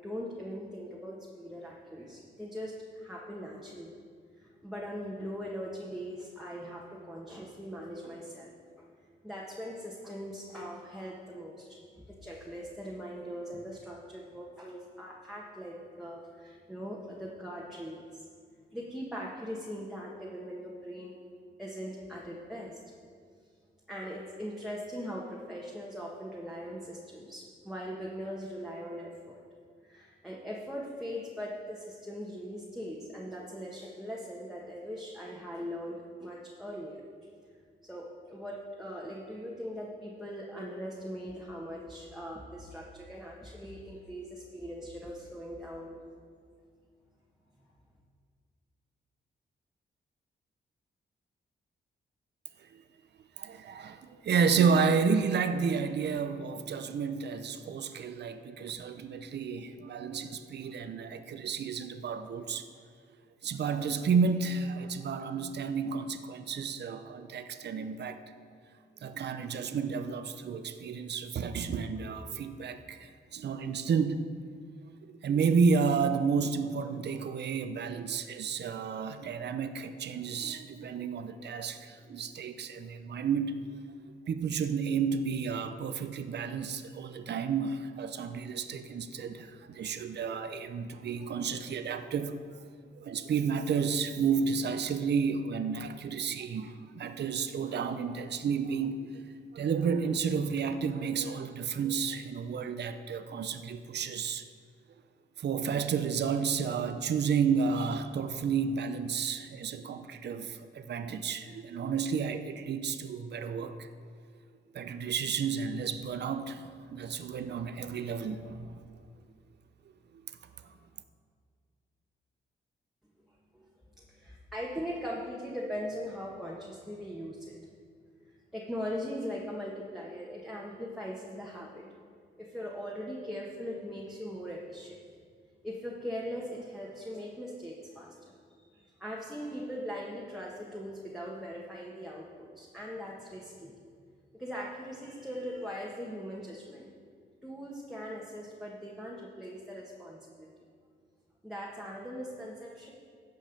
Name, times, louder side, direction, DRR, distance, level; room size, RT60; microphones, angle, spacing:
voice 1, 0.0-4.0 4.4-8.5 9.2-18.2 18.7-21.2 21.6-22.8 23.9-29.4 29.8-37.0 37.8-46.0 123.5-123.7 124.0-127.5 128.5-131.8 132.4-135.0 135.6-143.8 144.3-146.9 147.4-150.5 151.4-152.9, equal, ahead, -4 dB, 1.5 m, -40 dB
voice 2, 53.4-62.7 63.4-68.2 69.0-74.2 75.2-83.7 84.3-92.4 93.0-99.1 99.5-104.4 105.4-113.8 114.7-118.7, right 6 dB, 60° right, 9 dB, 0.6 m, -31 dB
15.5 x 5.4 x 5.4 m, 2.1 s
cardioid pair, 70°, 19 cm